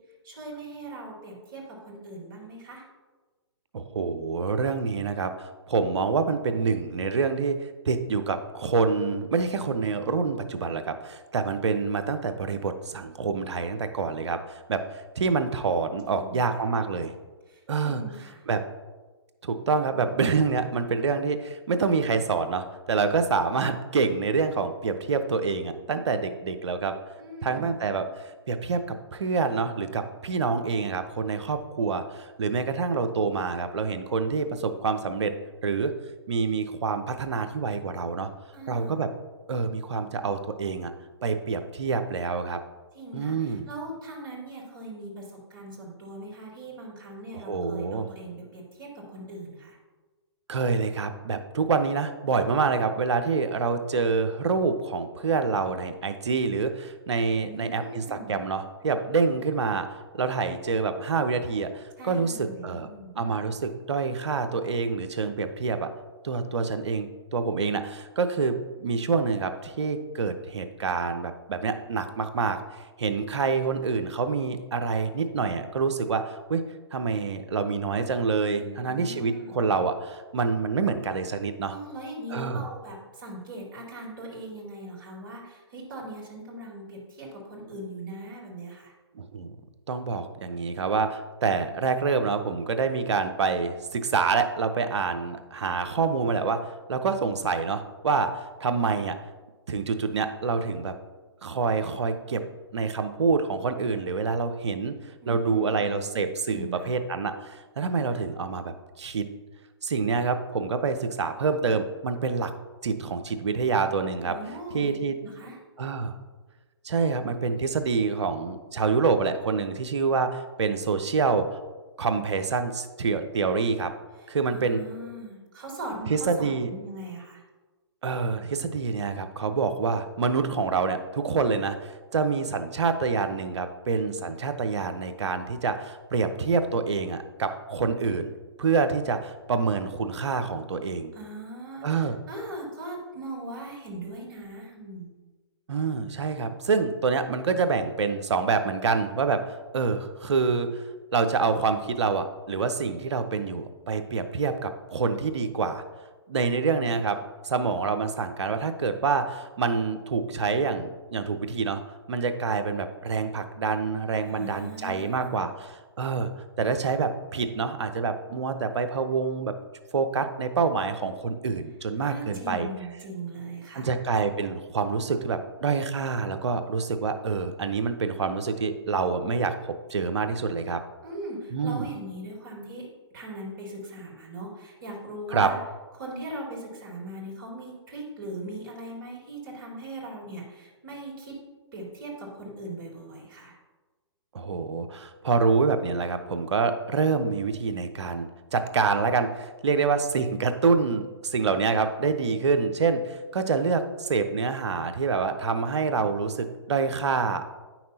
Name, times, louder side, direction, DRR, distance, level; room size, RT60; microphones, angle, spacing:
voice 1, 0.2-2.8 16.0-16.5 17.5-18.4 27.2-27.9 38.5-39.0 42.9-49.8 57.4-58.4 62.0-63.1 78.5-79.6 81.7-88.9 105.2-106.0 106.5-106.9 114.2-114.9 115.2-115.6 124.2-127.4 141.1-145.2 164.2-165.5 172.0-173.9 181.0-185.6 186.0-191.4 191.7-193.6, right 1 dB, 45° right, -2 dB, 2.2 m, -40 dB
voice 2, 3.7-17.1 17.7-18.0 18.5-18.6 19.4-26.9 27.4-28.8 29.1-35.3 35.6-35.9 36.3-38.3 38.7-39.1 39.5-40.9 41.2-42.6 43.1-43.7 47.3-48.1 50.5-62.9 63.1-65.9 66.2-72.6 73.0-76.6 76.9-81.7 82.3-82.7 89.1-89.6 89.9-96.6 96.9-99.2 99.7-100.9 101.4-102.4 102.7-104.9 105.3-109.3 109.8-112.5 112.8-114.3 114.7-115.2 115.8-116.1 116.8-121.6 122.0-123.9 124.3-124.8 126.1-126.7 128.0-138.3 138.6-141.1 141.8-142.2 145.7-150.8 151.1-155.8 156.3-157.2 157.4-161.8 162.1-166.3 166.6-169.5 169.9-172.7 173.7-180.8 181.5-181.9 185.3-185.5 194.3-207.4, right 5 dB, 75° right, 8 dB, 0.7 m, -26 dB
9.3 x 5.9 x 2.8 m, 1.3 s
hypercardioid pair, 135°, 14 cm